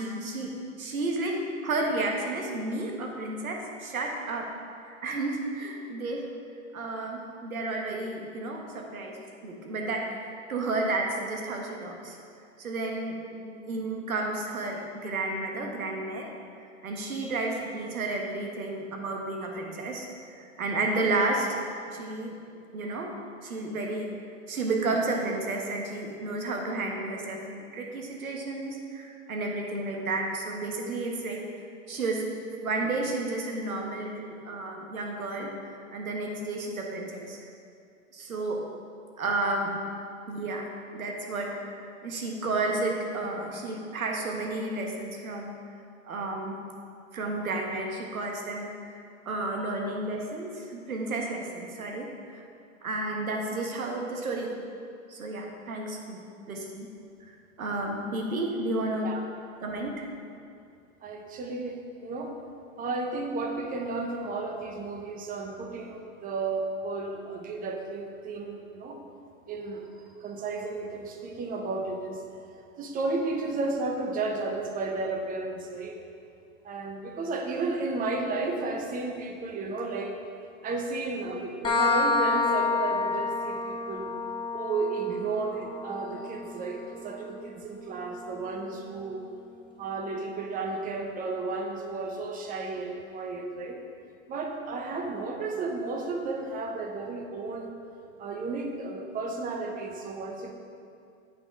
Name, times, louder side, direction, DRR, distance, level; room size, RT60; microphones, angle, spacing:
voice 1, 0.0-4.5 4.8-6.3 6.7-12.2 12.6-13.2 13.4-16.3 16.8-21.6 21.9-22.4 22.7-23.1 23.4-24.1 24.5-31.4 31.9-32.3 32.6-37.4 38.1-38.7 39.2-39.8 40.3-45.5 46.1-46.6 47.1-52.4 52.8-54.5 55.1-56.9 57.3-59.1 59.6-60.1, right 2 dB, 80° right, 1 dB, 1.5 m, -32 dB
voice 2, 61.0-62.4 62.8-69.0 69.5-72.2 72.8-76.0 76.6-80.2 80.6-84.2 84.5-89.3 89.8-93.8 94.3-97.7 98.2-100.5, right 3 dB, 20° right, 4 dB, 0.8 m, -33 dB
sound 1, 81.6-89.1, left 4 dB, 10° left, 1.0 m, -30 dB
8.4 x 6.1 x 4.6 m, 2.4 s
hypercardioid pair, 110°, 41 cm